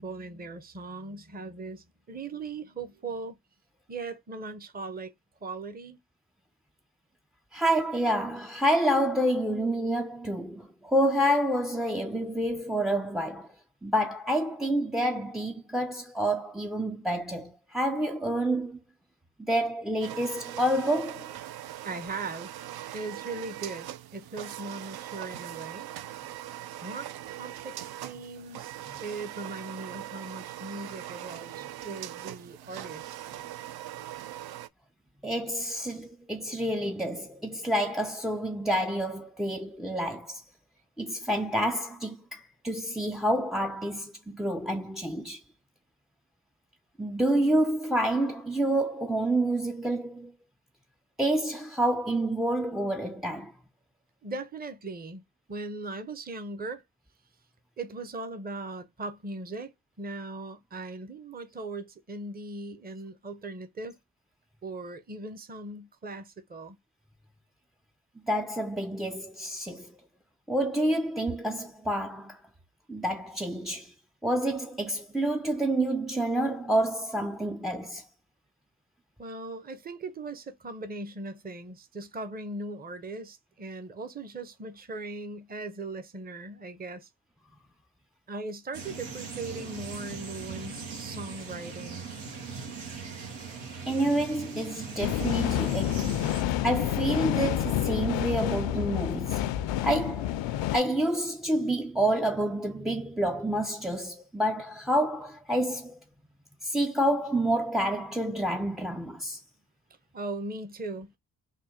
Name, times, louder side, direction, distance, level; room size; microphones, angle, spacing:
voice 1, 0.0-3.4 3.9-5.1 5.4-6.0 21.8-22.5 22.9-25.9 26.8-28.7 29.0-33.2 54.2-55.2 55.5-56.8 57.8-59.7 60.0-64.0 64.6-66.8 79.2-87.1 88.3-92.0 110.1-111.1, right 3 dB, 20° right, 0.7 m, -39 dB
voice 2, 7.5-13.5 13.8-18.8 19.4-21.3 35.2-40.4 41.0-45.4 47.0-50.3 51.2-53.5 68.2-69.9 70.5-72.4 72.9-73.9 74.2-78.1 93.9-96.3 96.6-100.4 100.7-106.0 106.6-109.4, right 1 dB, ahead, 0.4 m, -28 dB
sound 1, 20.0-34.7, right 13 dB, 60° right, 0.5 m, -41 dB
sound 2, 88.7-96.4, right 5 dB, 80° right, 1.2 m, -40 dB
sound 3, 95.0-100.8, left 12 dB, 75° left, 0.5 m, -28 dB
3.5 x 2.2 x 4.3 m
supercardioid pair, 45°, 45 cm